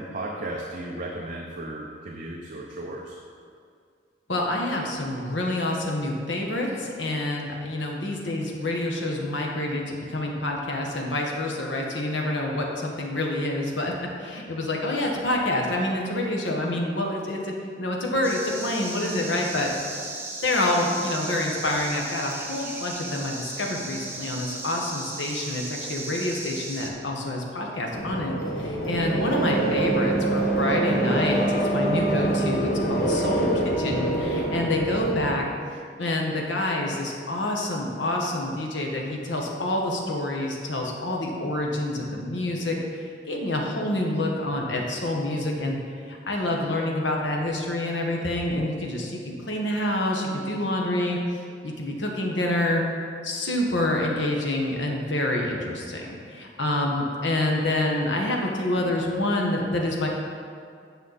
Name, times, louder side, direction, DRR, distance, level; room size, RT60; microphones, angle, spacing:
voice 1, 0.0-3.2, right 1 dB, 45° right, -1 dB, 0.7 m, -35 dB
voice 2, 4.3-19.7 19.9-20.1 20.4-33.5 33.8-35.5 36.0-45.8 46.1-51.2 51.6-52.8 53.2-60.1, left 1 dB, 80° left, 0 dB, 1.3 m, -27 dB
sound 1, 18.2-26.9, right 2 dB, 15° right, 1.0 m, -36 dB
sound 2, 27.9-35.3, right 1 dB, 55° left, 1.5 m, -25 dB
9.4 x 6.5 x 4.1 m, 2.2 s
head